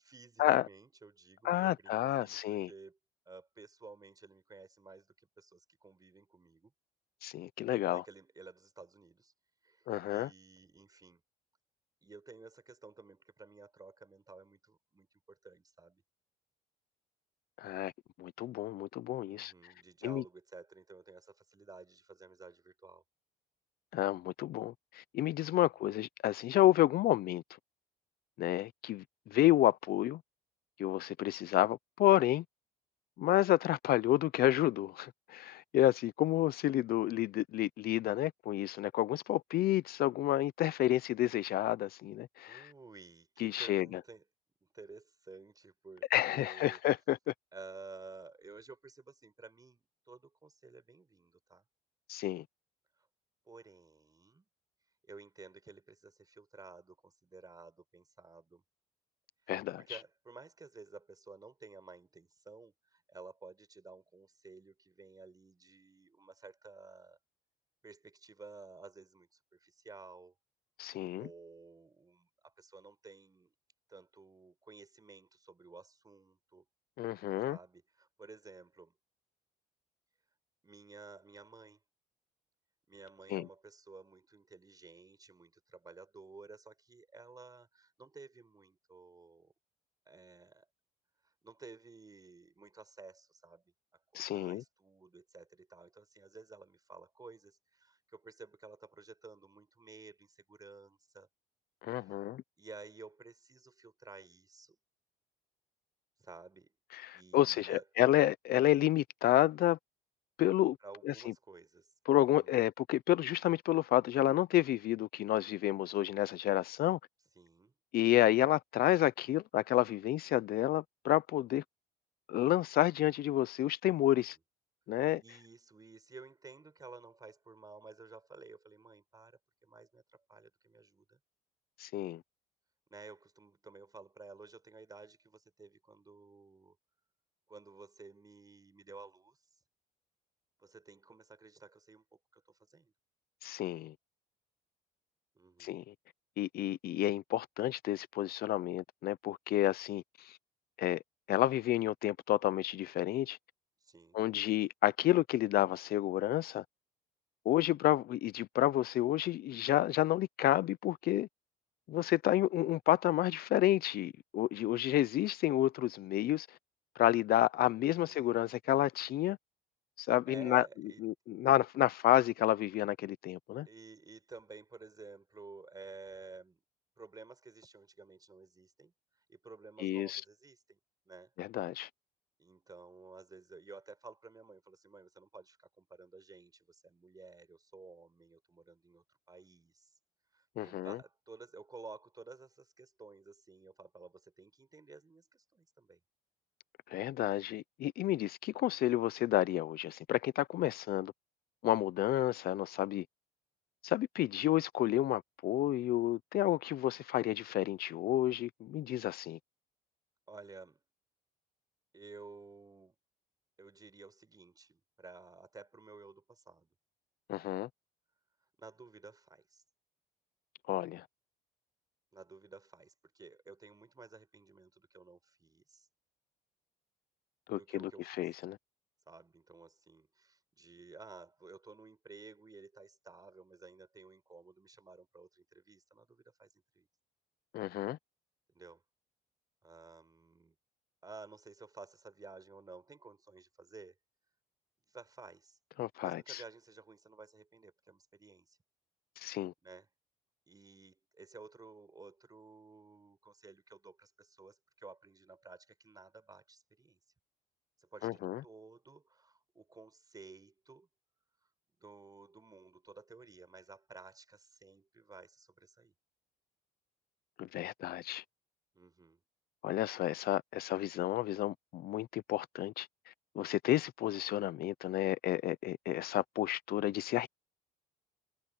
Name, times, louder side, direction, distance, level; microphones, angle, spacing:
voice 1, 0.0-3.0 3.3-6.7 7.9-9.3 9.6-11.2 12.0-16.0 19.2-23.0 42.5-44.2 44.6-46.8 47.5-51.6 53.5-54.5 55.1-58.6 59.5-67.2 67.8-70.3 71.2-73.5 73.9-76.7 77.5-78.9 80.6-81.8 82.9-89.5 90.1-90.7 91.2-94.0 94.3-101.3 102.0-102.3 102.6-104.8 106.2-106.7 107.1-107.8 110.8-111.9 112.2-112.6 117.4-117.7 124.0-124.1 125.2-131.2 132.9-136.8 137.5-139.4 140.6-142.9 145.3-145.8 153.8-154.2 167.8-168.3 170.3-171.0 173.7-176.6 177.0-178.9 179.3-180.8 181.1-181.3 182.4-189.9 190.3-196.0 198.4-198.8 210.3-210.8 211.9-213.0 213.6-216.7 218.6-219.6 222.1-225.9 227.5-228.2 229.1-236.9 238.5-238.8 239.6-240.5 241.0-244.0 244.9-245.6 246.0-248.6 249.6-249.9 250.5-257.0 257.8-260.9 261.8-265.9 268.7-269.2, right 4 dB, 20° right, 5.6 m, -54 dB
voice 2, 1.4-2.7 7.2-8.0 9.9-10.3 17.6-17.9 18.2-19.5 20.0-20.2 23.9-27.4 28.4-30.2 30.8-32.4 33.2-42.7 43.4-44.0 46.1-47.3 52.1-52.4 59.5-59.8 70.8-71.3 77.0-77.6 83.3-83.5 94.1-94.6 101.8-102.4 106.9-109.8 110.4-110.8 111.0-111.1 112.1-117.0 117.9-121.6 122.3-124.4 124.9-125.2 131.8-132.2 143.4-143.9 145.6-145.9 146.4-150.4 150.8-151.0 151.3-153.4 154.1-156.6 157.5-161.3 161.9-166.5 167.0-169.4 170.0-170.6 171.0-173.7 179.8-180.2 181.4-181.9 190.6-191.0 196.9-201.1 201.6-203.0 203.8-209.4 217.3-217.7 220.7-221.0 227.5-228.6 237.5-238.0 245.8-246.4 249.2-249.5 258.0-258.4 267.4-268.2 269.6-272.9 273.4-277.3, left 14 dB, 65° left, 0.6 m, -30 dB
cardioid pair, 110°, 17 cm